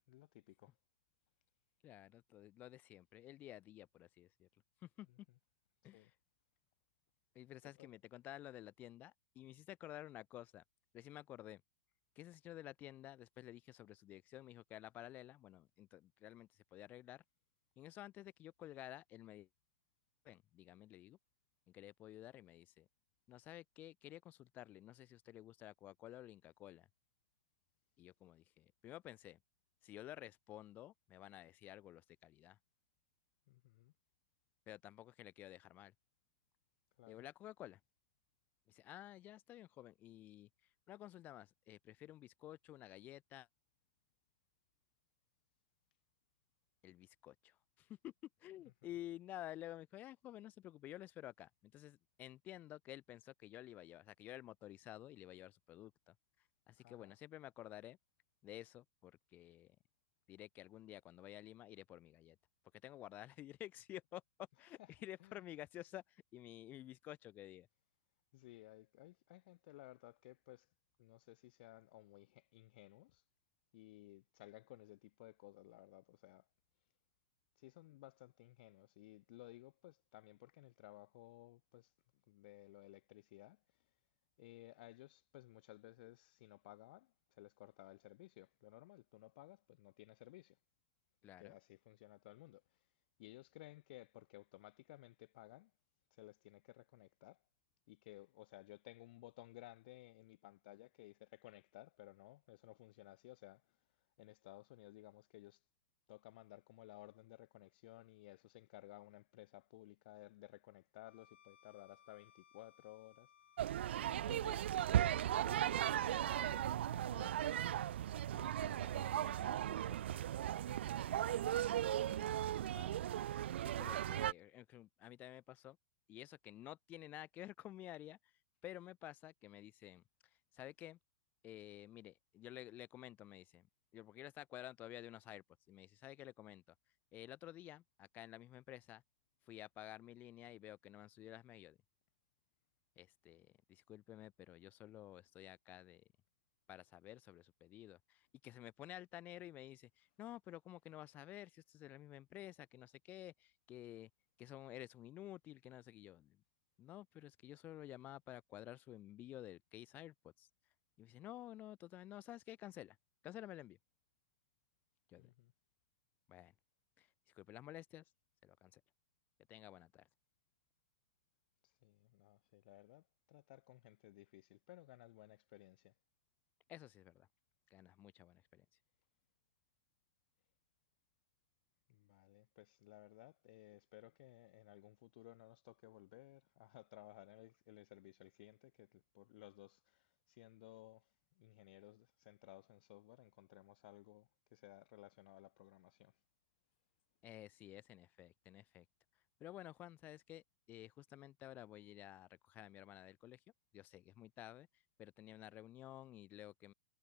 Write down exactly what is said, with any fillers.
Lo típico. Claro, todo- lo de siempre, el día a día, por así decirlo. Ujú. Sí. Oye, pero sabes que Eso. me te contaba lo de la tienda y me hiciste acordar una cosa. Recién me acordé que ese señor de la tienda, después le dije sobre su dirección, me dijo que era la paralela, bueno, ento- realmente se podía arreglar. Y en eso, antes de que yo colgara, él me dijo, ven, dígame, le digo, ¿en qué le puedo ayudar? Y me dice, no sabe qué, quería consultarle, no sé si a usted le gusta la Coca-Cola o la Inca-Cola. Y yo como dije, primero pensé, si yo le respondo, me van a decir algo los de calidad, Ujú. pero tampoco es que le quiero dejar mal. Le digo, Claro. la Coca-Cola. Me dice, ah, ya está bien, joven. Y una consulta más, eh, ¿prefiere un bizcocho, una galleta? El bizcocho. Ujú. Y nada, luego me dijo, ah, joven, no se preocupe, yo lo espero acá. Entonces entiendo que él pensó que yo le iba a llevar, o sea, que yo era el motorizado y le iba a llevar su producto. Así que bueno, Ah, siempre me acordaré de eso porque diré que algún día cuando vaya a Lima iré por mi galleta. Porque tengo guardada la dirección. Iré por mi gaseosa y mi, y mi bizcocho que diga. sí, hay, hay, hay gente, la verdad, que pues no sé si sean o muy ge- ingenuos y salgan con ese tipo de cosas, la verdad. O sea, sí son bastante ingenuos. Y lo digo pues también porque en el trabajo pues de lo de electricidad, eh, a ellos pues muchas veces si no pagaban, se les cortaba el servicio. Lo normal, tú no pagas, pues no tienes servicio. Que Claro. así funciona todo el mundo. Y ellos creen que porque automáticamente pagan, se les tiene que reconectar. Y que, o sea, yo tengo un botón grande en mi pantalla que dice reconectar, pero no, eso no funciona así. O sea, en Estados Unidos digamos que ellos toca mandar como la orden de reconexión y eso se encarga una empresa pública de, de reconectarlos y puede tardar hasta veinticuatro horas. Give me what you want. All right, you want Eh, eh, que a mí también me pasó, y eso que no tiene nada que ver con mi área, pero me pasa que me dicen, ¿sabe qué? Eh, mire, yo le, le comento, me dice, yo porque yo le estaba cuadrando todavía de unos AirPods, y me dice, ¿sabe qué le comento? El otro día, acá en la misma empresa, fui a pagar mi línea y veo que no me han subido las medias. Este, discúlpeme, pero yo solo estoy acá de para saber sobre su pedido. Y que se me pone altanero y me dice, no, pero ¿cómo que no vas a saber si usted es de la misma empresa, que no sé qué, que, que son, eres un inútil, que no sé qué Y yo. No, pero es que yo solo lo llamaba para cuadrar su envío del case AirPods. Y me dice, no, no, totalmente, no, ¿sabes qué? Cancela, cancélame el envío. Yo de, Ujú. bueno, disculpe las molestias, se lo cancelo. Que tenga buena tarde. Sí, no, sí, la verdad, tratar con gente es difícil, pero ganas buena experiencia. Eso sí es verdad, ganas mucha buena experiencia. Vale, pues la verdad, eh, espero que en algún futuro no nos toque volver a trabajar en el, en el servicio al cliente, que por los dos siendo ingenieros centrados en software, encontremos algo que sea relacionado a la programación. Eh, sí, es en efecto, en efecto. Pero bueno, Juan, ¿sabes qué? Eh, justamente ahora voy a ir a recoger a mi hermana del colegio. Yo sé que es muy tarde, pero tenía una reunión y luego que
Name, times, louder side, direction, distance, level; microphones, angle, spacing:
voice 1, 0.1-0.7 5.1-5.4 5.8-6.1 7.6-7.9 33.5-33.9 37.0-37.3 48.6-49.0 56.8-57.2 64.5-65.5 68.3-70.7 71.0-73.2 73.7-76.5 77.6-81.9 82.3-83.9 84.4-90.6 91.4-92.9 93.2-95.7 96.1-97.4 97.9-103.8 104.2-105.6 106.1-113.3 114.0-117.6 118.3-120.3 120.6-120.9 121.3-121.7 165.2-165.5 171.6-175.9 181.9-196.2, left 18 dB, 55° left, 1.9 m, -58 dB
voice 2, 1.8-4.5 4.8-5.1 5.8-6.1 7.4-10.6 10.9-11.6 12.2-17.2 17.8-19.5 20.2-21.2 21.7-22.9 23.3-26.9 28.0-29.4 29.8-32.6 34.7-35.9 37.1-37.8 38.7-40.5 40.9-43.5 46.8-48.1 48.4-58.0 58.4-59.8 60.3-62.4 62.8-64.2 64.6-67.7 91.2-91.6 122.1-123.0 123.6-125.8 126.1-128.3 128.6-131.0 131.4-133.7 133.9-136.6 137.1-139.0 139.4-141.8 143.0-146.0 146.7-154.1 154.4-156.4 156.8-160.5 161.0-163.0 163.2-163.8 165.1-165.3 166.3-166.5 167.0-168.0 168.4-168.8 169.5-170.1 176.7-177.3 177.7-178.7 197.2-198.9 199.4-203.4 203.7-204.7 205.0-206.7, left 14 dB, 30° left, 1.9 m, -53 dB
Bowed string instrument, 111.0-116.5, left 9 dB, 85° left, 3.5 m, -68 dB
sound 1, 113.6-124.3, right 11 dB, 75° right, 0.5 m, -37 dB
hypercardioid pair, 140°, 6 cm